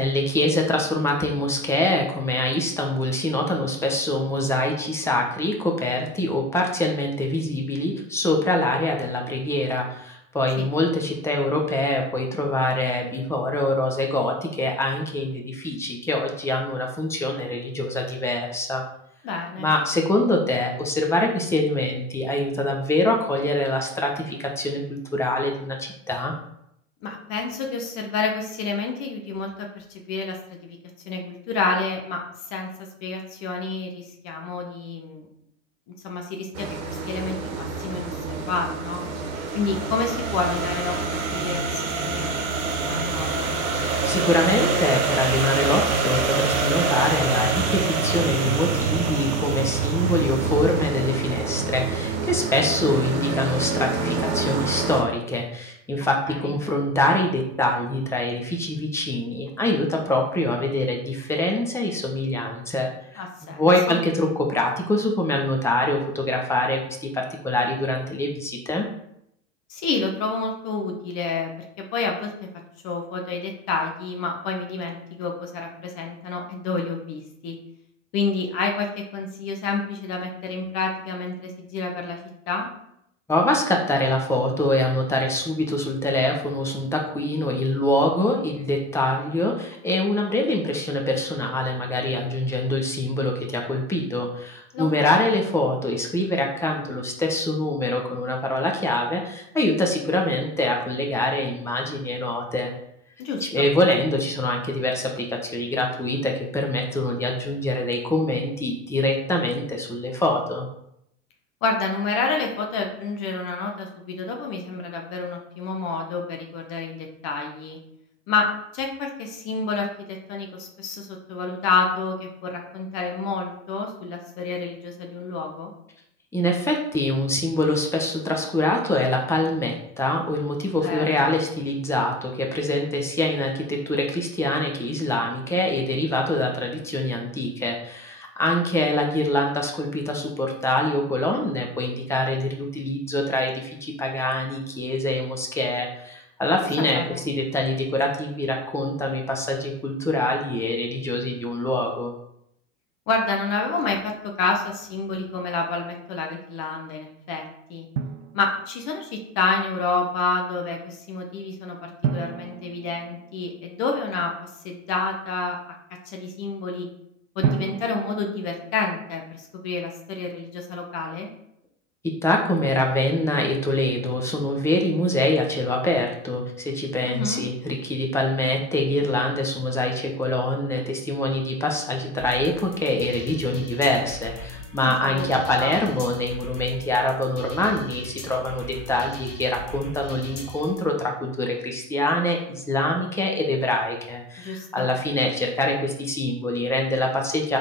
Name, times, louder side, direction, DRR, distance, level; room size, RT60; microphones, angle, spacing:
voice 1, 0.0-18.8 19.6-26.3 43.7-68.9 83.3-102.7 103.4-110.7 126.3-152.1 172.0-197.6, left 1 dB, 5° left, 1 dB, 0.8 m, -24 dB
voice 2, 19.2-19.7 27.0-30.8 31.1-32.2 32.5-35.3 35.9-39.0 39.5-43.5 56.3-56.6 63.2-64.0 69.7-71.5 71.8-72.5 72.8-77.6 78.1-82.2 82.5-82.7 94.7-95.1 103.2-103.6 111.6-117.8 118.3-125.7 130.8-131.2 146.6-147.2 153.1-157.9 158.3-165.7 166.1-166.9 167.4-171.3 177.0-177.4 184.8-186.0 194.4-194.9, left 4 dB, 45° left, 2 dB, 0.9 m, -29 dB
sound 1, 36.5-55.0, right 4 dB, 65° right, 1.1 m, -26 dB
Drum, 158.0-159.0 162.0-163.9 167.4-169.4, right 7 dB, 80° right, 0.5 m, -31 dB
sound 2, 182.2-190.8, left 2 dB, 75° left, 1.2 m, -39 dB
3.7 x 3.5 x 3.6 m, 0.76 s
hypercardioid pair, 90°, 37 cm